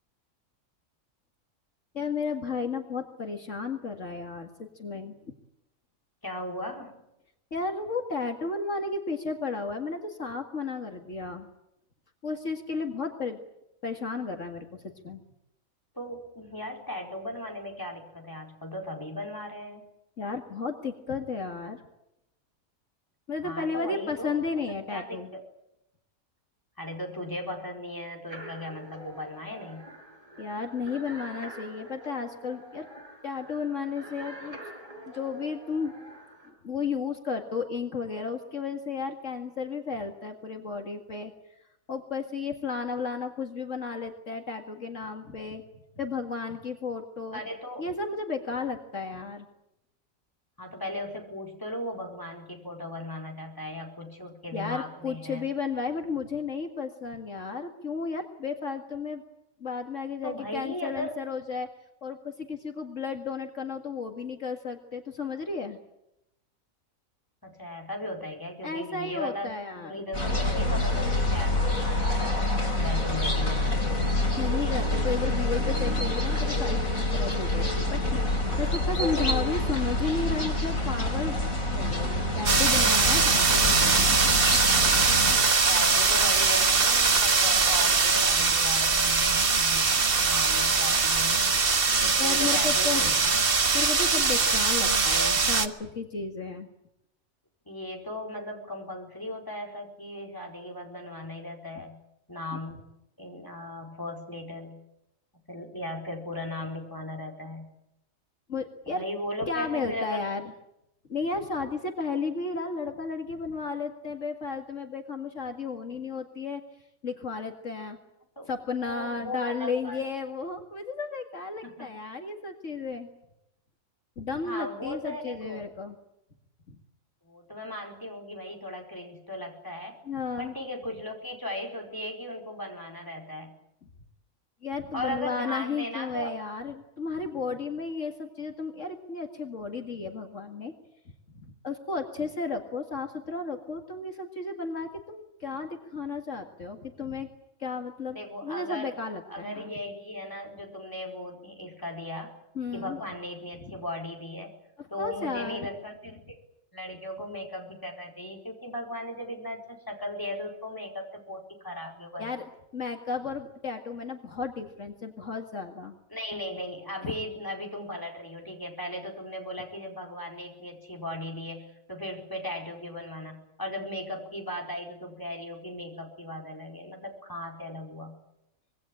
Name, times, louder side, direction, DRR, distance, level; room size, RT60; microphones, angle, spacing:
voice 1, 1.9-5.3 7.5-11.5 12.2-13.4 13.8-15.2 20.2-21.8 23.3-25.3 30.4-32.9 33.2-34.6 35.1-35.9 36.4-41.3 41.9-45.6 45.9-47.4 47.8-49.5 54.5-59.2 59.6-61.7 62.0-65.8 68.6-70.0 74.4-78.2 78.6-81.4 81.7-84.2 84.8-84.9 92.2-93.2 93.7-96.7 101.8-101.9 102.5-102.6 108.5-109.0 109.4-110.5 111.1-116.6 117.0-118.0 118.5-123.1 124.2-126.0 126.7-126.8 130.0-130.5 134.6-140.7 141.1-147.3 147.6-148.2 148.4-149.7 152.6-153.0 154.8-155.7 162.2-166.0 167.0-167.1, left 4 dB, 65° left, 4 dB, 2.3 m, -33 dB
voice 2, 6.2-7.0 15.9-19.8 23.4-24.6 24.9-25.2 26.8-29.9 47.3-47.9 50.6-55.4 60.2-61.2 67.4-72.4 72.7-74.0 85.6-91.5 92.0-93.4 97.7-102.0 102.3-102.9 103.2-104.8 105.5-107.7 108.9-110.3 118.4-118.5 118.8-120.0 121.6-121.9 124.4-125.7 127.2-130.0 130.4-133.5 134.9-136.3 148.1-149.0 149.3-152.3 152.7-154.5 154.9-156.4 156.7-162.3 166.1-178.2, left 1 dB, 15° left, 1 dB, 4.7 m, -37 dB
sound 1, 28.3-36.5, right 1 dB, 25° right, 5.6 m, -46 dB
sound 2, 70.1-85.4, left 1 dB, 85° left, 5.1 m, -27 dB
sound 3, 82.5-95.7, right 4 dB, 45° right, 1.6 m, -22 dB
25.5 x 21.5 x 8.8 m, 0.84 s
omnidirectional pair, 1.4 m